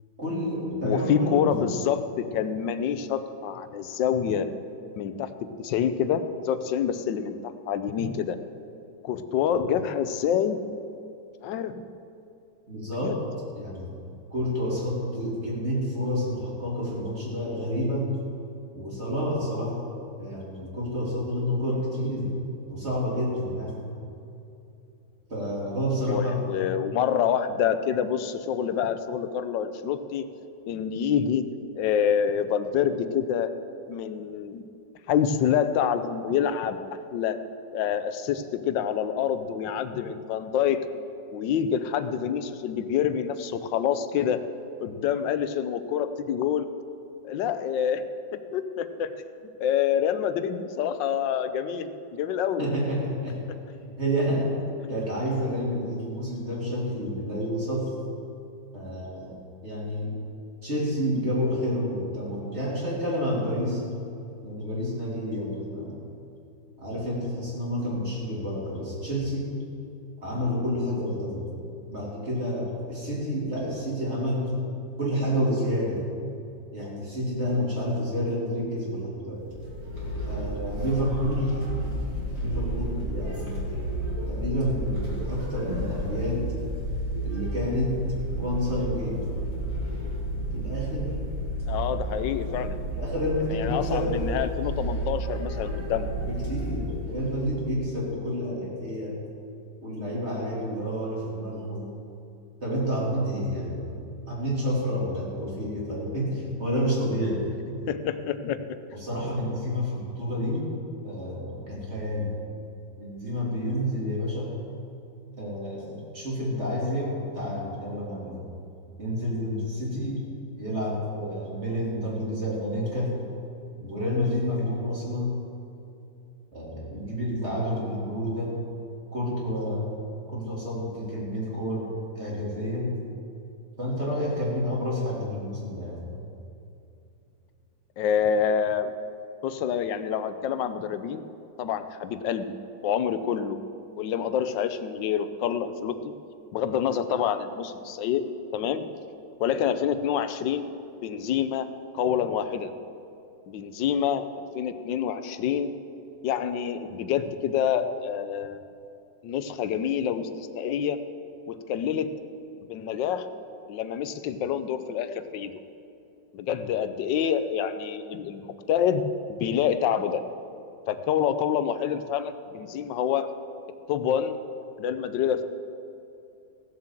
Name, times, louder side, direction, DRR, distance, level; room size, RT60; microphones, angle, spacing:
voice 1, 0.2-1.5 12.7-13.2 13.5-13.9 14.3-18.1 18.7-19.8 20.2-22.3 22.7-23.8 25.3-26.4 52.6-53.4 54.0-54.5 54.9-57.9 58.7-60.2 60.6-63.8 64.4-66.0 66.8-69.5 70.2-71.5 71.9-74.5 75.0-76.0 76.7-79.5 80.2-81.6 82.4-83.7 84.3-86.5 87.2-88.0 88.4-89.3 90.5-91.2 92.9-94.2 96.2-99.2 99.8-101.9 102.6-103.8 104.3-107.4 108.9-110.7 111.0-112.3 113.0-114.5 115.4-118.4 119.0-120.3 120.6-123.2 123.7-125.4 126.5-128.6 129.1-129.9 130.3-132.9 133.8-136.0, equal, 35° right, -5 dB, 3.6 m, -29 dB
voice 2, 0.8-4.5 5.0-5.3 5.6-7.4 7.7-8.4 9.0-10.6 11.4-11.8 13.0-13.2 26.1-30.2 30.7-31.4 31.7-33.5 33.9-34.6 35.1-36.8 37.1-37.4 37.7-40.8 41.3-44.4 44.8-46.7 47.2-48.0 48.3-49.1 49.6-52.6 91.7-92.8 93.5-96.1 107.9-108.6 138.0-138.9 139.4-141.2 141.6-142.5 142.8-143.6 144.0-146.0 146.5-148.2 148.5-148.9 149.4-150.7 151.0-151.7 151.9-152.7 153.5-154.3 154.5-155.7 156.2-158.6 159.2-161.0 161.5-162.1 162.7-163.3 163.7-165.5 166.3-169.0 169.3-170.2 170.9-173.3 173.9-174.4 174.8-175.4, left 8 dB, 80° left, 11 dB, 1.4 m, -27 dB
sound 1, 79.4-97.6, right 1 dB, 20° right, 3.2 m, -32 dB
16.5 x 7.6 x 7.4 m, 2.7 s
omnidirectional pair, 2.0 m